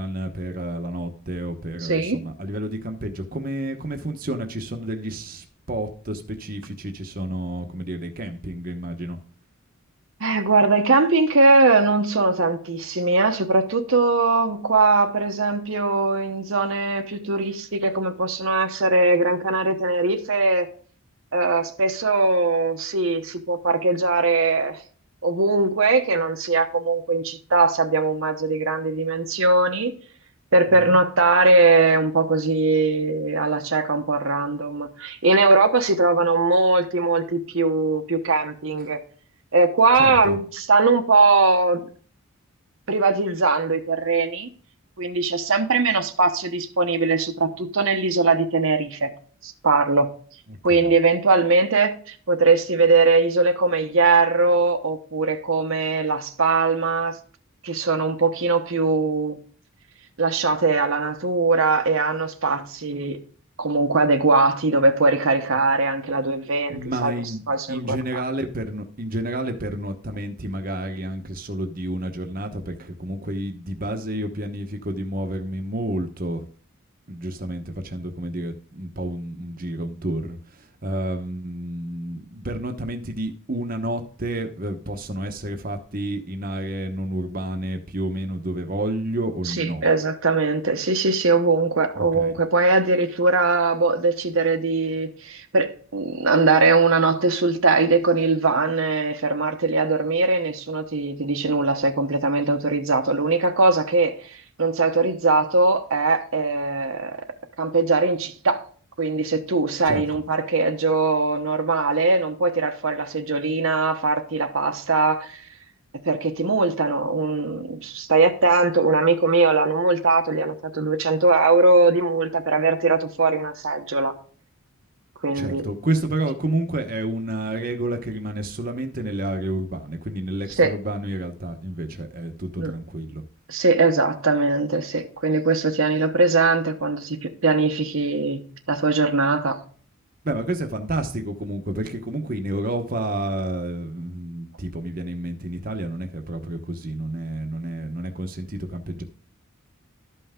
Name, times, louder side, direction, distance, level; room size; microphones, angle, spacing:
voice 1, 0.0-9.2 30.7-31.0 39.9-40.4 50.5-50.9 65.5-65.6 66.7-76.5 77.1-89.9 91.9-92.3 109.8-110.0 125.3-133.2 140.2-149.0, right 1 dB, 40° right, 1.0 m, -30 dB
voice 2, 1.8-2.2 10.2-20.7 21.3-24.8 25.2-29.9 30.5-39.0 39.5-41.8 42.9-44.5 45.0-49.1 49.4-50.1 50.6-57.2 57.6-59.4 60.2-63.2 63.6-67.1 67.5-68.0 89.5-104.3 104.6-107.2 107.6-108.6 109.0-115.4 115.9-124.1 125.2-125.6 130.6-130.7 132.6-132.7 133.5-139.6, right 3 dB, 65° right, 1.0 m, -20 dB
12.5 x 5.6 x 3.7 m
head